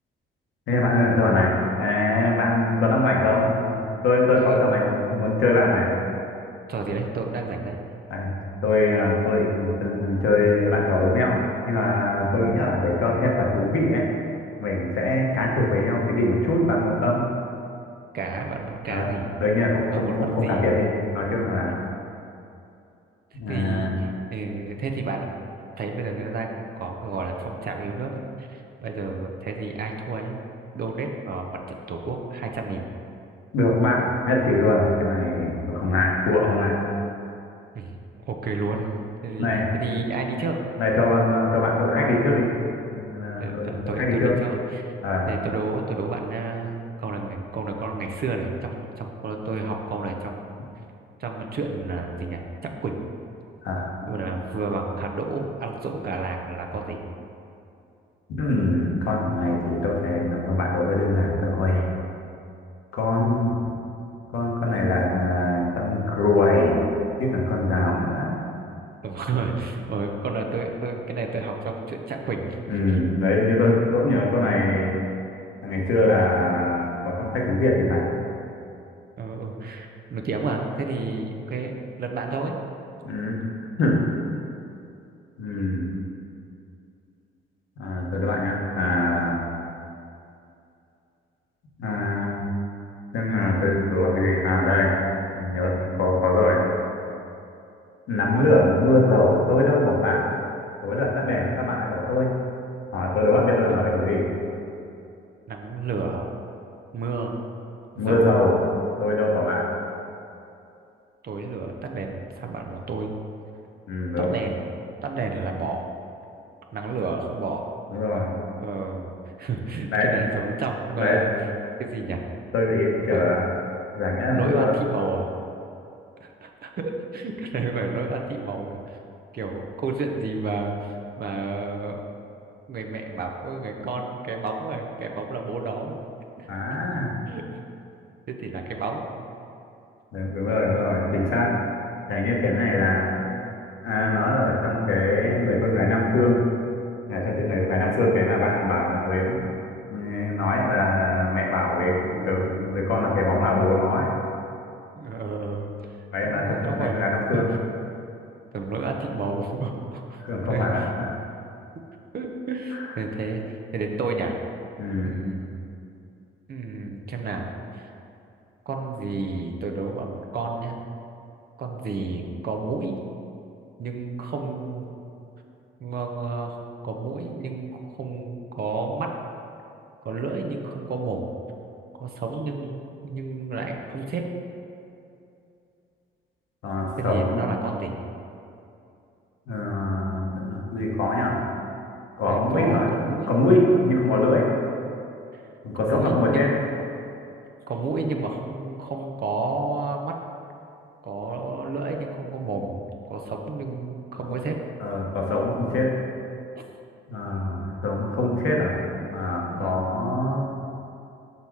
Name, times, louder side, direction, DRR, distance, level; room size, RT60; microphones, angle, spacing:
voice 1, 0.7-5.9 8.1-8.3 8.6-14.1 14.6-17.3 18.9-19.1 19.4-21.8 23.4-24.0 33.5-36.8 39.4-39.7 40.8-42.5 42.9-44.3 45.0-45.3 53.6-53.9 58.3-61.8 62.9-63.5 64.3-66.8 67.2-68.4 72.7-74.9 75.6-78.0 83.0-83.4 83.8-84.0 85.4-85.9 87.8-89.4 91.8-92.5 93.1-94.9 95.3-96.6 98.1-100.3 100.8-102.3 102.9-104.2 108.0-108.6 109.0-109.6 113.9-114.3 117.9-118.3 119.9-120.2 121.0-121.2 122.5-123.5 123.9-124.7 136.5-137.1 140.1-141.6 142.1-143.4 143.8-146.4 147.1-149.4 149.9-154.1 156.1-157.5 160.2-161.1 162.7-162.9 164.8-165.1 186.6-187.4 189.5-191.4 192.2-192.9 193.3-194.4 195.6-196.5 204.3-204.4 204.8-205.9 207.1-208.7 209.1-210.5, left 2 dB, 85° left, -1 dB, 1.0 m, -22 dB
voice 2, 6.7-7.8 18.1-19.3 19.9-20.7 23.5-25.4 25.8-30.4 30.7-32.9 37.7-39.5 39.7-40.6 43.4-44.9 45.3-50.4 51.2-53.1 54.0-57.1 69.0-72.6 79.2-82.6 103.7-103.8 105.5-106.3 106.9-107.3 107.9-108.3 111.2-113.2 114.3-114.5 115.0-115.9 116.7-117.7 118.6-121.3 121.8-122.2 123.0-123.2 124.3-125.3 126.2-129.0 129.3-132.0 132.7-136.0 136.4-136.5 136.9-137.0 137.3-137.4 138.3-139.3 140.2-140.4 140.7-140.9 155.0-155.7 156.2-157.4 158.5-160.9 162.1-164.4 165.0-165.7 166.5-167.9 168.7-170.8 171.6-173.0 173.8-174.9 175.8-176.6 176.8-179.1 180.0-181.3 182.0-184.3 187.0-188.0 192.3-193.3 193.7-193.9 195.3-195.4 195.7-196.6 197.7-200.1 201.0-202.8 203.1-204.6 209.6-209.7, right 3 dB, 50° right, 3 dB, 0.7 m, -31 dB
5.6 x 4.0 x 4.6 m, 2.6 s
cardioid pair, 90°, 20 cm